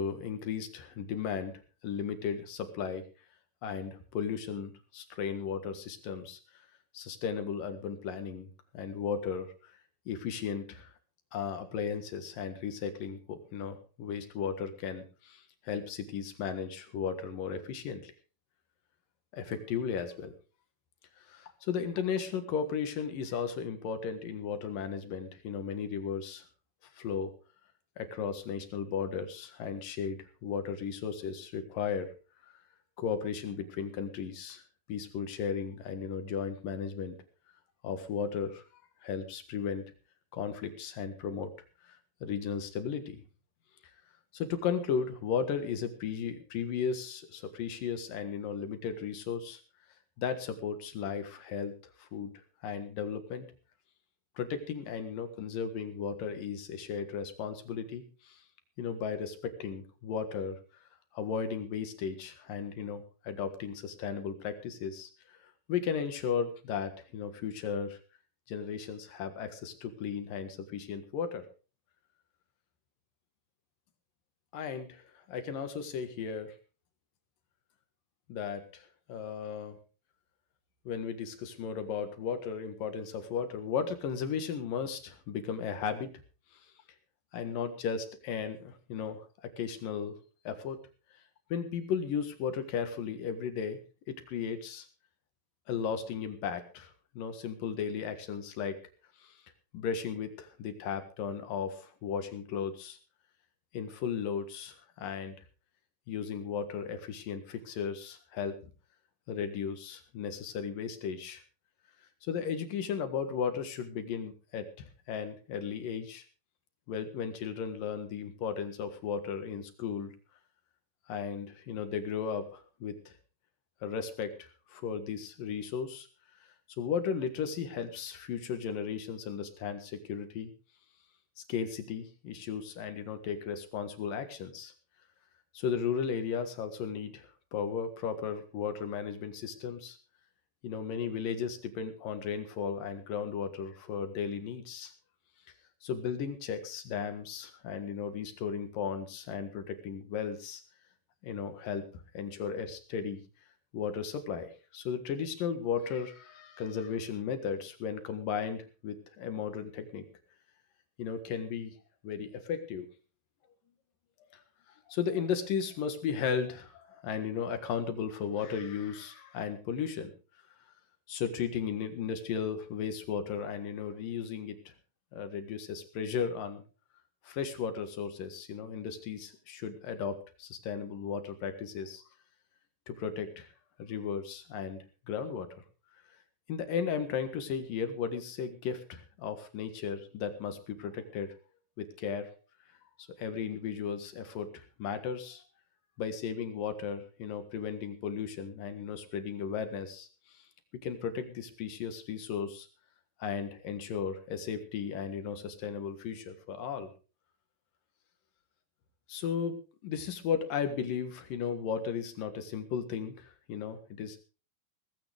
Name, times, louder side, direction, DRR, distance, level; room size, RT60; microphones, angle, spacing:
voice 1, 0.0-1.5 1.8-3.0 3.6-6.4 6.9-9.5 10.1-10.9 11.3-18.1 19.3-20.3 21.3-26.4 27.0-27.3 28.0-32.1 33.0-34.6 34.9-37.1 37.8-38.6 39.0-39.8 40.3-41.5 41.9-43.2 44.3-49.6 50.2-51.7 52.0-52.3 52.6-53.5 54.4-58.4 58.8-60.6 61.1-65.1 65.7-68.0 68.5-71.4 74.5-75.0 75.3-76.5 78.3-78.8 79.1-79.8 80.9-86.1 87.3-90.2 90.4-90.8 91.5-93.8 94.1-94.9 95.7-98.8 99.2-99.3 99.7-103.0 103.7-105.3 106.1-108.5 109.3-111.4 112.2-116.2 116.9-120.1 121.1-122.9 123.8-126.1 126.8-130.5 131.5-134.7 135.5-140.0 140.6-144.9 145.8-150.6 151.2-151.8 152.1-153.2 153.7-160.0 161.0-161.7 162.0-162.9 164.9-170.1 171.1-174.6 175.1-176.6 177.3-182.0 182.9-183.5 183.8-184.8 185.1-185.5 186.5-191.3 191.8-192.3 193.2-195.4 196.0-200.1 200.8-202.7 203.2-206.9 209.1-209.6 209.8-214.2, left 7 dB, 75° left, 8 dB, 3.2 m, -35 dB
17.5 x 15.5 x 3.5 m, 0.35 s
omnidirectional pair, 4.0 m